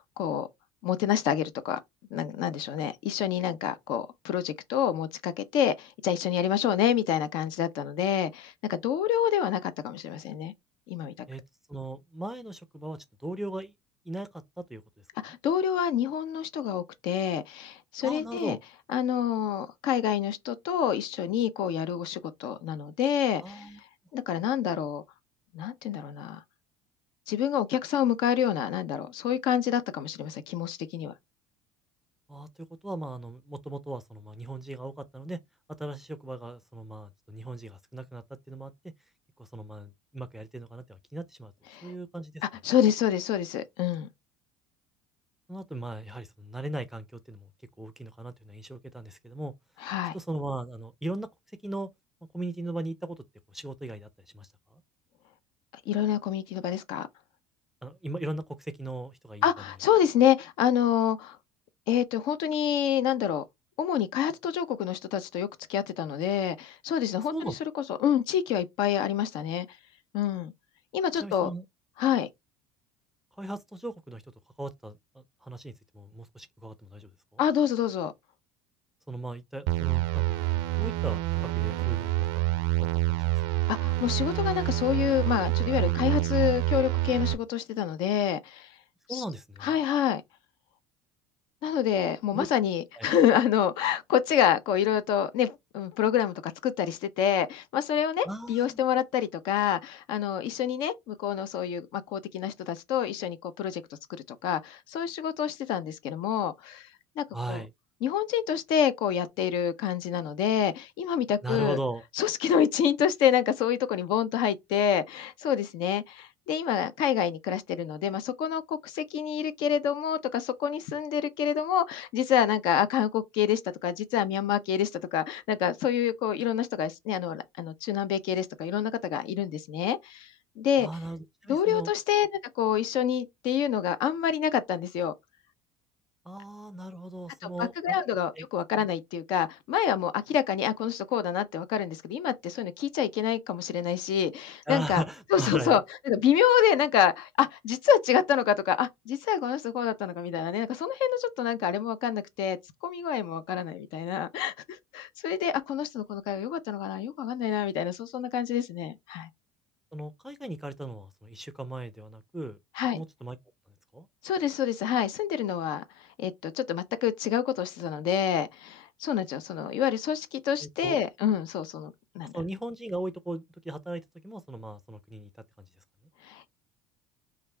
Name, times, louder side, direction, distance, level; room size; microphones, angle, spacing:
voice 1, 0.2-0.5 0.8-1.8 2.1-10.5 10.9-11.3 15.2-18.6 18.9-23.7 24.1-25.0 25.5-26.4 27.3-31.1 41.7-41.9 42.6-44.1 49.8-50.2 55.9-57.1 59.4-61.4 61.9-63.4 63.8-67.3 68.0-69.7 70.1-70.5 70.9-71.5 72.0-72.3 77.4-78.1 83.7-88.7 89.1-89.2 89.6-90.2 91.6-103.8 104.1-106.9 107.2-107.6 108.0-111.8 112.2-130.3 130.6-130.9 131.5-132.3 132.6-135.1 137.4-145.0 145.3-152.6 152.8-159.3 162.8-163.0 164.2-165.8 166.2-172.3 176.2-176.5, left 9 dB, 70° left, 0.6 m, -27 dB
voice 2, 11.7-13.7 14.1-14.4 14.7-14.8 18.0-18.6 23.4-23.8 32.3-32.5 32.8-35.4 35.8-38.7 39.4-41.5 41.8-42.4 45.5-47.5 47.8-49.5 50.1-51.3 51.6-51.9 52.3-53.2 53.5-54.1 54.3-54.8 57.8-59.4 67.3-67.6 71.2-71.6 73.4-74.2 74.6-77.4 79.1-80.2 80.5-81.2 81.5-82.5 82.8-82.9 83.3-83.6 89.1-89.8 92.3-92.5 93.0-93.1 98.2-98.8 107.3-107.7 111.4-112.0 130.8-131.9 136.3-138.0 138.4-138.5 144.7-145.8 159.9-162.6 162.9-163.4 163.9-164.1 170.6-171.0 172.3-175.3, right 1 dB, 5° right, 0.4 m, -37 dB
sound 1, 79.7-87.3, right 18 dB, 80° right, 0.4 m, -27 dB
3.2 x 2.4 x 4.3 m
supercardioid pair, 105°, 8 cm